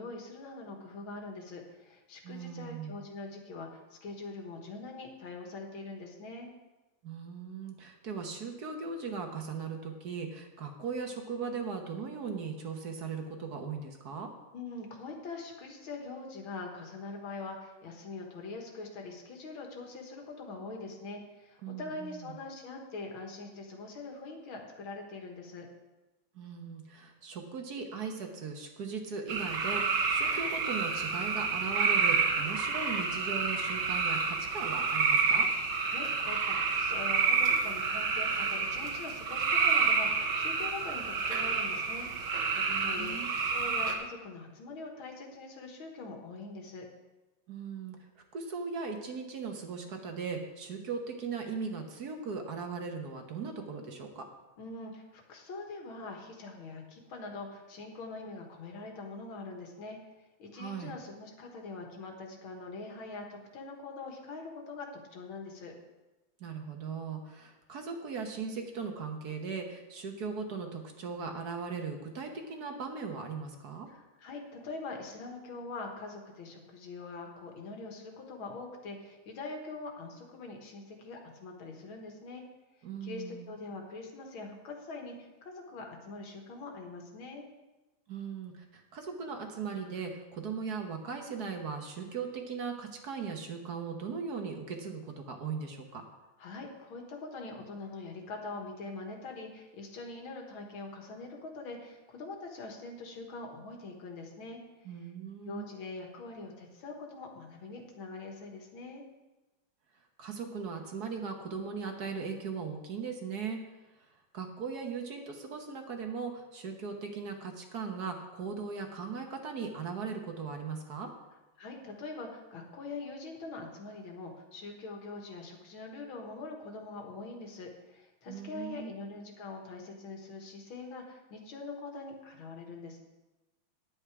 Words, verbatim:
用意するなどの工夫があるんです。祝日や行事の時期はスケジュールも柔軟に対応されているんですね。うーん。では宗教行事が重なるとき、学校や職場ではどのように調整されることが多いんですか？うん、こういった祝日や行事が重なる場合は、休みを取りやすくしたり、スケジュールを調整することが多いですね。うお互いに相ん。談し合って、安心して過ごせる雰囲気が作られているんです。うん、食事、挨拶、祝日以外で宗教ごとの違いが現れる面白い日常の習慣や価値観はありますか？はい、こういった服装や家族との関係、あと一日の過ごし方なども宗教ごとに特徴があるんですね。このように服装や家族の集まりを大切にする宗教も多いんです。うん、服装や一日の過ごし方で宗教的な意味が強く現れるのはどんなところでしょうか？うん、服装ではヒジャブやキッパなど信仰の意味が込められたものがあるんですね。一日の過はい。ごし方では決まった時間の礼拝や特定の行動を控えることが特徴なんです。なるほど。家族や親戚との関係で宗教ごとの特徴が現れる具体的な場面はありますか？はい、例えばイスラム教は家族で食事やこう祈りをすることが多くて、ユダヤ教は安息日に親戚が集まったりするんですね。うーキリストん。教ではクリスマスや復活祭に家族が集まる習慣もありますね。うん、家族の集まりで子どもや若い世代は宗教的な価値観や習慣をどのように受け継ぐことが多いんでしょうか？はい、こういったことに大人のやり方を見て真似たり、一緒に祈る体験を重ねることで、子どもたちは自然と習慣を覚えていくんですね。うーん。行事で役割を手伝うことも学びにつながりやすいですね。家族の集まりが子どもに与える影響は大きいんですね。学校や友人と過ごす中でも宗教的な価値観が行動や考え方に現れることはありますか？はい、例えば学校や友人との集まりでも宗教行事や食事のルールを守る子どもが多いんです。うー助け合いやん。祈りの時間を大切にする姿勢が日常の行動に現れるんです。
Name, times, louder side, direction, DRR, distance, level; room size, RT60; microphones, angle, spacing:
voice 1, 0.0-6.5 14.5-25.7 35.9-46.9 54.6-60.0 60.4-65.7 73.9-82.4 83.0-87.5 96.4-104.6 105.5-109.0 121.6-133.0, left 3 dB, 85° left, 2 dB, 2.4 m, -43 dB
voice 2, 2.2-3.0 7.0-14.3 21.6-22.3 26.3-35.5 42.7-43.3 47.5-48.0 48.3-54.3 60.6-60.9 66.4-73.9 82.8-83.5 88.1-96.0 104.8-105.7 110.2-113.6 114.0-121.1 128.3-128.9, right 5 dB, 55° right, 4 dB, 1.5 m, -38 dB
sound 1, 29.3-43.9, right 5 dB, 80° right, 2.0 m, -29 dB
10.0 x 9.0 x 4.8 m, 1.1 s
omnidirectional pair, 2.2 m